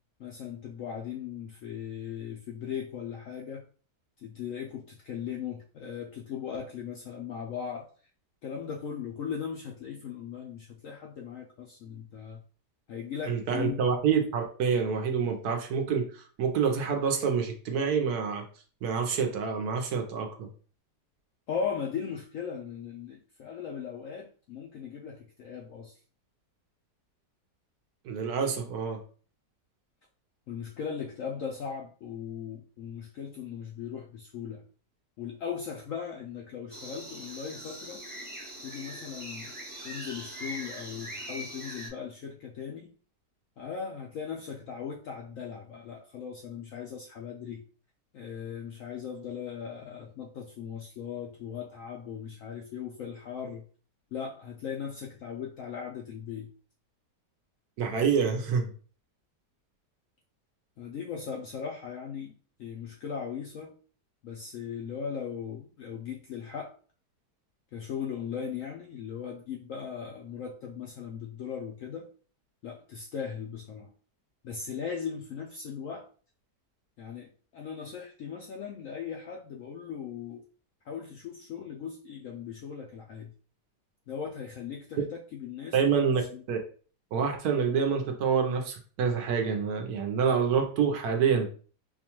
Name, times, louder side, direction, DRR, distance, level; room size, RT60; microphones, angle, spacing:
voice 1, 0.2-3.6 4.2-7.9 8.4-12.4 12.9-13.8 21.5-26.0 30.5-34.6 35.2-38.0 38.6-39.6 39.8-42.9 43.6-47.6 48.1-53.7 54.1-56.5 60.8-62.3 62.6-63.7 64.2-66.7 67.7-72.1 72.6-73.9 74.4-76.1 77.0-80.4 80.8-83.3 84.1-86.4, left 7 dB, 70° left, 0 dB, 0.7 m, -38 dB
voice 2, 13.3-16.1 16.4-18.4 18.8-20.5 28.1-29.0 57.8-58.7 85.7-86.2 86.5-86.6 87.1-91.5, right 6 dB, 70° right, 4 dB, 1.1 m, -27 dB
sound 1, 36.7-41.9, right 1 dB, 10° right, 0.6 m, -41 dB
4.5 x 2.3 x 2.9 m, 0.41 s
omnidirectional pair, 1.8 m